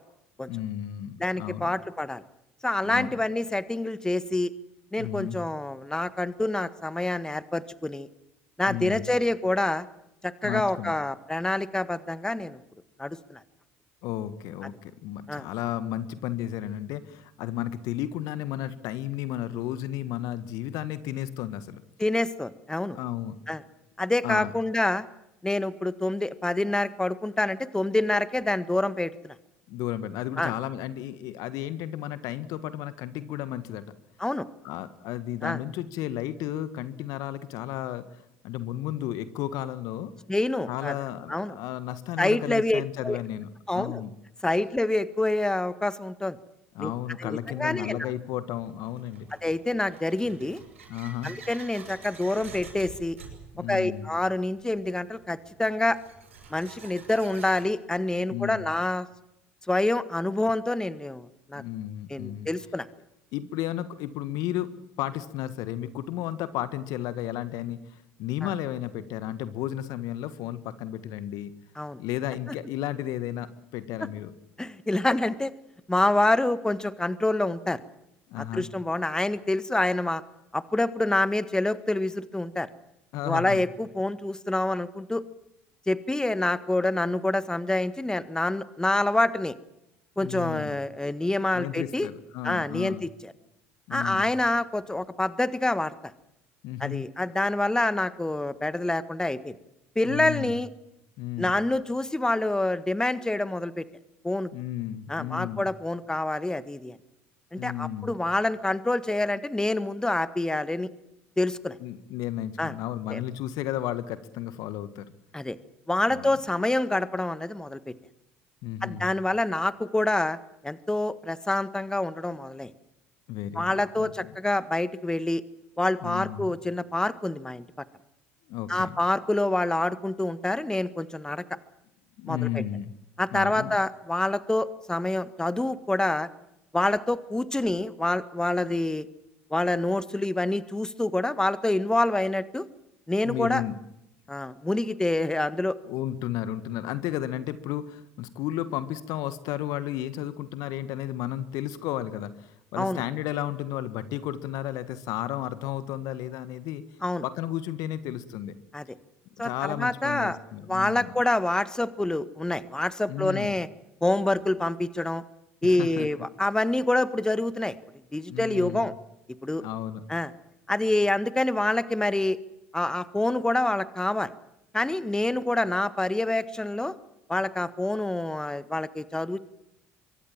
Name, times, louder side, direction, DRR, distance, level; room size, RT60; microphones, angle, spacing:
voice 1, 0.5-1.7 2.8-3.1 5.0-5.4 8.7-9.1 10.4-10.9 14.0-21.8 22.9-23.4 24.2-24.5 29.7-33.8 34.6-40.1 40.7-43.5 43.7-44.1 46.7-49.3 50.9-51.3 53.5-54.1 58.3-58.7 61.5-62.5 63.3-71.5 72.0-74.3 78.3-78.7 83.1-83.6 90.2-90.8 91.5-93.1 93.9-94.3 96.6-97.1 100.0-100.6 101.2-101.6 104.5-105.7 107.6-108.1 111.8-115.1 116.1-116.4 118.6-119.1 123.3-124.3 126.0-126.5 128.5-129.0 132.2-132.9 133.3-133.8 143.2-143.7 145.8-156.8 157.2-158.5 159.4-161.1 163.1-163.6 165.6-166.1 168.3-168.9 169.6-170.0, left 12 dB, 65° left, 14 dB, 1.6 m, -33 dB
voice 2, 1.2-2.2 2.6-4.5 4.9-8.1 8.6-9.9 10.2-12.6 13.0-13.4 15.3-15.4 22.0-23.0 23.5-23.6 24.0-25.1 25.4-29.3 30.4-30.5 34.2-34.5 35.4-35.6 40.3-40.9 41.3-41.6 42.2-43.2 43.7-44.0 44.4-46.4 46.8-46.9 47.2-48.1 49.4-50.6 51.2-53.2 53.6-56.0 56.5-59.1 59.7-61.6 62.1-62.9 68.4-68.5 71.7-72.0 74.6-75.5 75.9-77.8 78.4-80.2 80.5-82.7 83.2-85.2 85.9-89.5 90.2-92.1 92.4-93.3 93.9-95.9 96.8-99.5 99.9-100.7 101.4-103.8 104.2-104.5 105.1-107.0 107.5-110.9 111.4-111.8 112.6-112.7 113.1-113.2 115.3-115.6 115.9-117.8 118.8-120.4 120.6-122.7 123.5-125.4 125.8-127.6 128.7-131.4 132.3-132.6 133.2-136.3 136.7-139.1 139.5-142.6 143.1-143.6 144.3-145.8 152.8-153.0 157.0-157.2 158.7-158.8 159.4-160.4 160.7-163.7 164.0-165.2 165.6-167.8 168.1-168.9 169.4-169.6 170.1-170.3 170.7-172.4 172.7-174.3 174.7-176.9 177.3-179.4, left 2 dB, 10° left, 14 dB, 1.5 m, -27 dB
sound 1, 47.2-47.3 48.2-57.6, right 5 dB, 85° right, 7.5 m, -47 dB
24.5 x 23.5 x 7.4 m, 0.84 s
hypercardioid pair, 60°, 7 cm